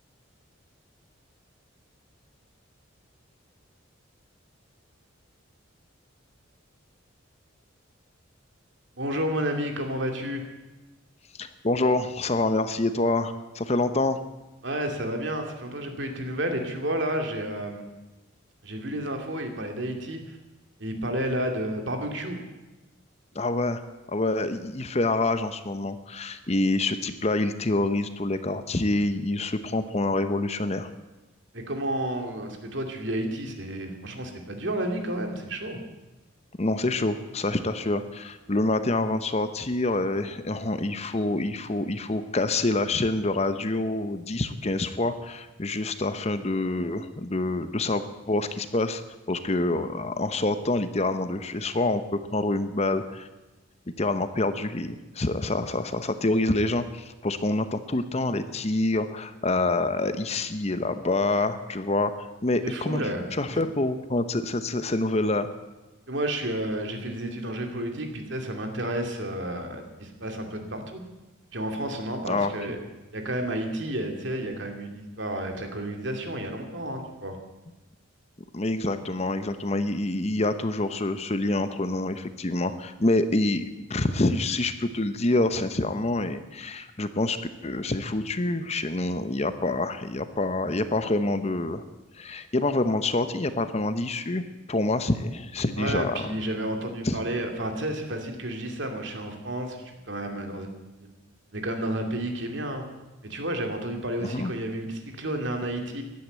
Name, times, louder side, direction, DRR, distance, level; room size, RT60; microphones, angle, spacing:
voice 1, 9.0-10.4 14.6-17.9 18.6-20.4 20.8-22.4 31.5-35.8 62.6-63.2 63.5-63.6 66.1-71.0 71.5-72.8 73.1-77.4 95.8-100.7 101.0-101.1 101.5-102.8 103.2-106.0, right 1 dB, 60° right, 4 dB, 2.6 m, -31 dB
voice 2, 11.4-14.2 23.3-23.8 24.1-30.9 36.6-49.0 49.3-53.3 54.0-63.0 63.3-65.5 72.3-72.5 78.5-83.6 83.9-87.4 87.6-91.8 92.2-96.3 97.0-97.2 104.2-104.5, left 2 dB, 30° left, 11 dB, 0.8 m, -26 dB
15.5 x 11.5 x 8.1 m, 1.1 s
head